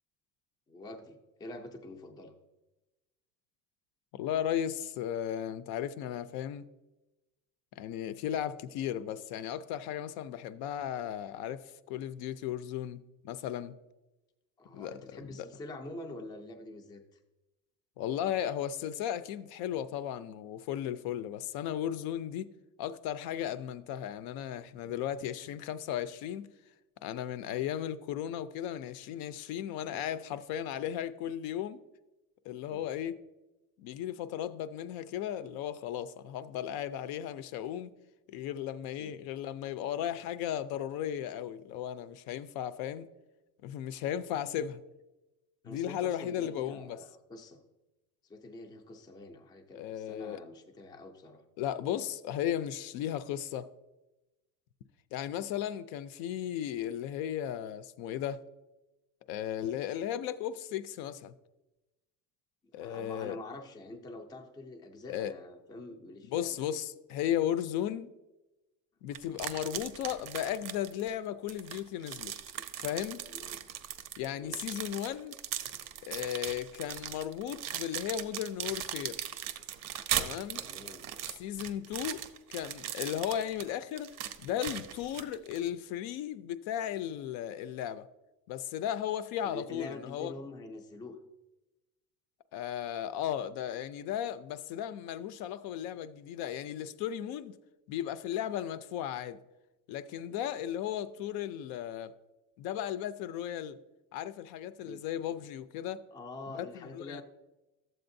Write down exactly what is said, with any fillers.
وجدي، ايه لعبتك المفضلة؟ والله يا ريس، آه، انت عارفني انا فاهم. يعني في لعب كتير، بس يعني اكتر حاجة مثلا بحبها، عارف كول اوف ديوتي وورزون مثلا. اه، انت ده, بتحب ده السلسلة عموما ولا اللعبة دي بالذات؟ والله هو السلسلة اكيد حلوة طبعا وفل الفل، بس انا وورزون دي اكتر حاجة ادمنتها. يعني انا احنا دلوقتي عشرين خمسة وعشرين، انا من ايام الكورونا وكده، من عشرين عشرين، وانا قاعد حرفيا عليها كل يوم. اللي هو مم. ايه، بيجي لي فترات بدمنها كده، اللي هو خلاص انا هفضل قاعد عليها مش هقوم غير لما مم. ايه، غير لما يبقى ورايا حاجة ضرورية قوي، اللي هو انا مش هينفع فاهم. مش هينفع اسيبها. انا دي سمعت الحالة اصلا الوحيدة ان هي اللي بقوم ليها بس. قصة. سمعت ان هي ليها قصة باينة او حاجة كده، بس انا أه. مش متابع قوي بصراحة. لا بص، هي مش ليها قصة. يعني مثلا كان في اللي هي اسمه ايه ده، أه اللي اللي هي بلاك اوبس ستة مثلا. آه، ما انا ما أه. اعرفش، يعني انت لو تعرف تقول لي الاجزاء أه. آه، فاهم، ماليش فيها بص قوي. بص، هي وورزون بتبقى مربوطة بأجدد لعبة كول اوف ديوتي نزلت، فاهم. تمام. يعني ماشي. سيزون واحد آه كان مربوط باللي هي مودرن وورفير، تمام. تمام. سيزون اتنين كان اللي هو يعني من الآخر، ده التور الفري بتاع ال- اللعبة. بس ده هو فري على الل- طول اللعبة ان الجديدة اللي هو. هم هينزلوها. اه آه، ده يعني ده، بس ده ملهوش علاقة باللعبة الجديدة. يعني الستوري مود بيبقى في اللعبة المدفوعة عادي، لكن ده اللي هو طور ال ده بقى الباتل رويال. عارف الحاجات اللي ال- زي بابجي وكده. اه، باتل الحاجات اللي هي رويال.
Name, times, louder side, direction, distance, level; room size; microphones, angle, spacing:
voice 1, 0.7-2.3 14.6-17.2 29.8-30.0 32.7-32.8 39.0-39.1 45.6-47.6 48.2-51.4 62.7-66.6 73.3-73.6 74.3-74.6 80.6-81.1 89.4-91.2 100.3-100.5 104.8-105.0 106.1-107.2, left 2 dB, 10° left, 0.3 m, -46 dB
voice 2, 4.1-6.7 7.8-13.7 14.7-15.5 18.0-22.5 22.8-26.5 27.0-31.8 32.5-33.2 33.8-37.9 38.3-43.1 43.6-44.8 45.7-47.0 49.7-50.4 51.6-53.7 55.1-58.4 59.3-61.3 62.7-63.4 65.1-65.3 66.3-68.1 69.0-72.4 72.8-73.2 74.2-75.4 76.0-79.2 80.2-80.6 81.4-82.2 82.5-88.1 88.5-90.3 92.5-97.6 97.9-99.4 99.9-102.1 102.6-103.8 104.1-106.0 106.5-107.2, left 10 dB, 65° left, 0.5 m, -35 dB
sound 1, 69.1-71.1 71.5-85.7, right 11 dB, 45° right, 0.5 m, -39 dB
12.5 x 7.7 x 2.6 m
cardioid pair, 180°, 39 cm